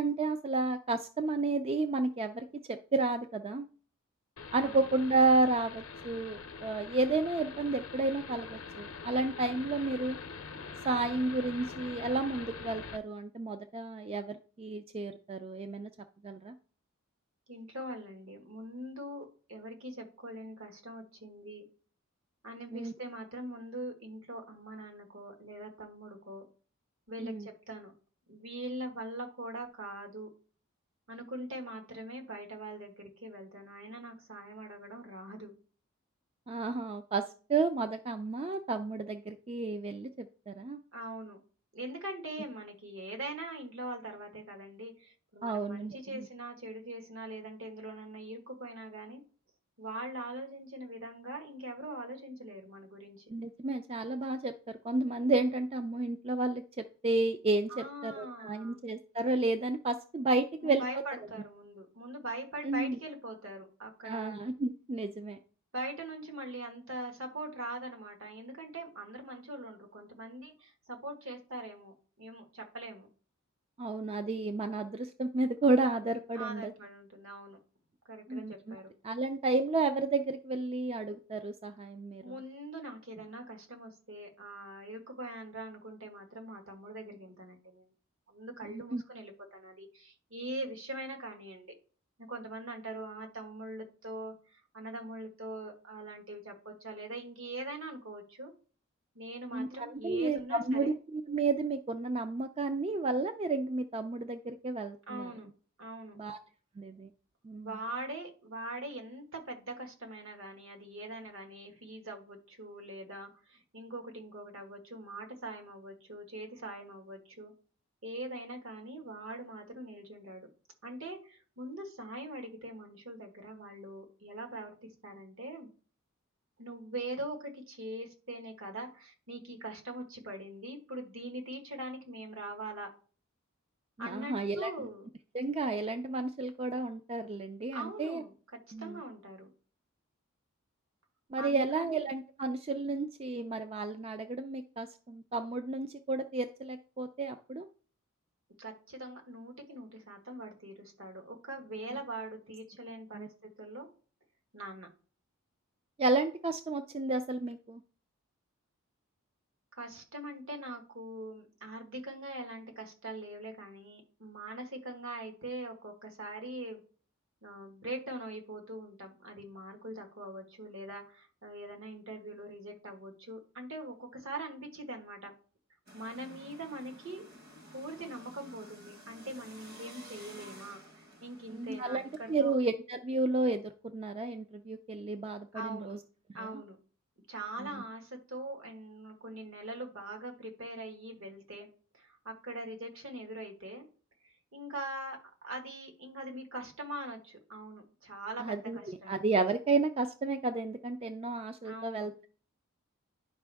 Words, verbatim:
అంటే అసలా కష్టమనేది మనకి ఎవరికీ చెప్పి రాదు కదా! అనుకోకుండా రావచ్చు. ఆహ్, ఏదైనా ఇబ్బంది ఎప్పుడైనా కలగొచ్చు. అలాంటి టైంలో మీరు సాయం గురించి ఎలా ముందుకు వెళ్తారు? అంటే మొదట ఎవరికి చేరుతారు? ఏమైనా చెప్పగలరా? ఇంట్లో వాళ్ళండి. ముందు ఎవరికీ చెప్పుకోలేని కష్టం వచ్చింది హ్మ్. అనిపిస్తే మాత్రం ముందు ఇంట్లో అమ్మ, నాన్నకో లేదా తమ్ముడికో వీళ్ళకి హ్మ్. చెప్తాను. వీళ్ళ వల్ల కూడా కాదు అనుకుంటే మాత్రమే బయట వాళ్ళ దగ్గరికి వెళ్తాను. అయినా నాకు సాయం అడగడం రాదు. ఆహా! ఫస్ట్ మొదట అమ్మ, తమ్ముడి దగ్గరికి వెళ్లి చెప్తారా? అవును. ఎందుకంటే మనకి ఏదైనా ఇంట్లో వాళ్ళ తర్వాతే కదండీ! ఇప్పుడు మనం అవును. మంచి నిజమే. చేసినా, చెడు చేసినా లేదంటే ఎందులోనన్నా ఇరుక్కుపోయినా గానీ, వాళ్ళు ఆలోచించిన విధంగా ఇంకెవరు ఆలోచించలేరు మన గురించి. నిజమే. చాలా బా చెప్పారు. కొంతమందేంటంటే, అమ్మో! ఇంట్లో వాళ్ళకి చెప్తే ఏం చెప్తారో, ఆ! సాయం చేస్తారో లేదని ఫస్ట్ బయటికి వెళ్ళిపోతారేమో. భయపడతారు ముందు. ముందు భయపడి హ్మ్. బయటికెళ్ళిపోతారు. అక్కడ ఆ! నిజమే. బయట నుంచి మళ్ళీ అంత సపోర్ట్ రాదనమాట. ఎందుకంటే అందరూ మంచోళ్ళుండరు. కొంతమంది సపోర్ట్ చేస్తారేమో! ఏమో చెప్పలేము. అవును. అది మన అదృష్టం మీద కూడా ఆధారపడి ఉండొచ్చు. ఆధారపడి ఉంటుంది. అవును. కరెక్ట్‌గా హ్మ్. చెప్పారు. మరి అలాంటి టైంలో ఎవరి దగ్గరికి వెళ్లి అడుగుతారు సహాయం మీరు? ముందు నాకేదన్నా కష్టమొస్తే ఆహ్, ఇరుక్కుపోయానురా అనుకుంటే మాత్రం మా తమ్ముడి దగ్గరికెళ్తానండి నేను. ముందు కళ్ళు హుహు. మూసుకొని ఎళ్ళిపోతాను. అది ఏ విషయమైనా కానియండి. కొంతమందంటారు ఆ! తమ్ముళ్ళతో, అన్నదమ్ముళ్ళతో అలాంటివి చెప్పొచ్చా? లేదా ఇంకేదైనా అనుకోవచ్చు. నేను హ్మ్. మాత్రం అంటే మీ ఏదున్నా సరే తమ్ముడికి మీద మీకున్న నమ్మకాన్ని వల్ల మీరింక మీ తమ్ముడి దగ్గరికే వెళ్తున్నారు. అవును. అవును. బానే ఉందిది. హ్మ్. వాడే, వాడే ఎంత పెద్ద కష్టమైనా గానీ, అది ఏదైనా గానీ ఫీజవ్వచ్చు, లేదా ఇంకొకటి, ఇంకొకటవ్వచ్చు, మాట సాయం అవ్వచ్చు, చేతి సాయం అవ్వచ్చు. ఏదైనా కానీ వాడు మాత్రం నిల్చుంటాడు. అంటే ముందు సాయం అడిగితే మనుషుల దగ్గర వాళ్ళు ఎలా ప్రవర్తిస్తారంటే, "నువ్వేదో ఒకటి చేస్తేనే కదా నీకీ కష్టమొచ్చి పడింది. ఇప్పుడు దీన్ని తీర్చడానికి మేము రావాలా?" ఆహా! అన్నట్టు ఇలాంటి నిజంగా ఇలాంటి మనుషులు కూడా ఉంటారులెండి. అంటే అవును. హ్మ్. ఖచ్చితంగా ఉంటారు. మరి ఎలా అందుకని ఇలాంటి మనుషుల నుంచి మరి వాళ్ళని అడగడం మీకు కష్టం. తమ్ముడి నుంచి కూడా తీర్చలేకపోతే అప్పుడు? ఖచ్చితంగా వందకి వంద శాతం వాడు తీరుస్తాడు. ఒకవేళ వాడు తీర్చలేని హ్మ్. పరిస్థితుల్లో నాన్న. ఎలాంటి కష్టమొచ్చింది అసలు మీకు? కష్టమంటే నాకు ఆర్థికంగా ఎలాంటి కష్టాలు లేవులే కానీ, మానసికంగా అయితే ఒక్కొక్కసారి ఆహ్, బ్రేక్ డౌన్ అయిపోతూ ఉంటాం. అది మార్కులు తక్కువ అవ్వచ్చు, లేదా ఆహ్, ఏదైనా ఇంటర్వ్యూలో రిజెక్ట్ అవ్వచ్చు. అంటే ఒక్కొక్కసారి అనిపిచ్చిదనమాట. మన మీద మనకి పూర్తి నమ్మకం పోతుంది. అంటే మనం ఇంకేం చేయలేమా? హ్మ్. ఇంకింతేనా? అలాంటిది ఇక్కడితో మీరు ఇంటర్వ్యూలో ఎదుర్కొన్నారా? ఇంటర్వ్యూకెళ్ళి బాధపడిన అవును. రోజులున్నాయా? అవును. చాలా హ్మ్. ఆశతో అండ్ కొన్ని నెలలు బాగా ప్రిపేర్ అయ్యి వెళ్తే, అక్కడ రిజెక్షన్ ఎదురైతే, ఇంకా అది ఇంకది మీకు కష్టమా అనొచ్చు. అవును. చాలా పెద్ద అది, కష్టమే. అది ఎవరికైనా కష్టమే కదా! ఎందుకంటే ఎన్నో ఆశలతో అవును. వెళ్తారు.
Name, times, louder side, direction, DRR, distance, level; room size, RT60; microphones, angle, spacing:
voice 1, 0.0-3.7 4.5-10.2 10.8-15.9 16.2-16.5 22.7-22.9 27.2-27.5 36.5-37.2 37.5-40.8 45.4-46.3 53.3-60.9 62.6-63.0 64.0-65.4 73.8-76.7 78.3-78.8 79.0-82.2 88.7-89.0 99.5-105.3 106.2-106.4 106.8-107.1 107.4-107.7 134.0-134.7 135.3-138.2 138.7-139.0 141.3-147.7 153.1-153.3 156.0-157.8 181.5-182.0 182.3-186.0 186.4-186.5 187.6-187.8 198.4-202.3, right 3 dB, 25° right, 8 dB, 0.4 m, -32 dB
sound 1, 4.4-13.0, left 5 dB, 75° left, 0.6 m, -44 dB
voice 2, 17.5-21.6 22.4-26.5 27.1-27.9 28.3-30.3 31.1-35.5 40.9-41.4 41.7-49.2 49.8-53.2 57.7-58.8 60.6-64.4 65.2-65.3 65.7-73.1 76.3-77.6 78.1-78.9 82.2-87.9 88.3-91.7 92.3-98.5 99.1-100.9 105.1-105.5 105.8-106.2 107.6-117.5 118.0-120.5 120.8-125.7 126.6-132.9 134.0-135.1 137.7-138.3 138.8-139.5 141.4-142.1 148.6-153.9 154.5-154.9 159.7-166.8 167.4-175.3 175.9-177.3 177.7-182.5 185.5-186.0 186.3-186.8 187.3-191.7 191.9-193.9 194.2-199.1 201.6-202.1, right 1 dB, 70° right, 3 dB, 1.6 m, -42 dB
sound 2, 175.9-182.6, equal, 45° right, 1.3 m, -53 dB
11.0 x 5.1 x 3.4 m, 0.40 s
head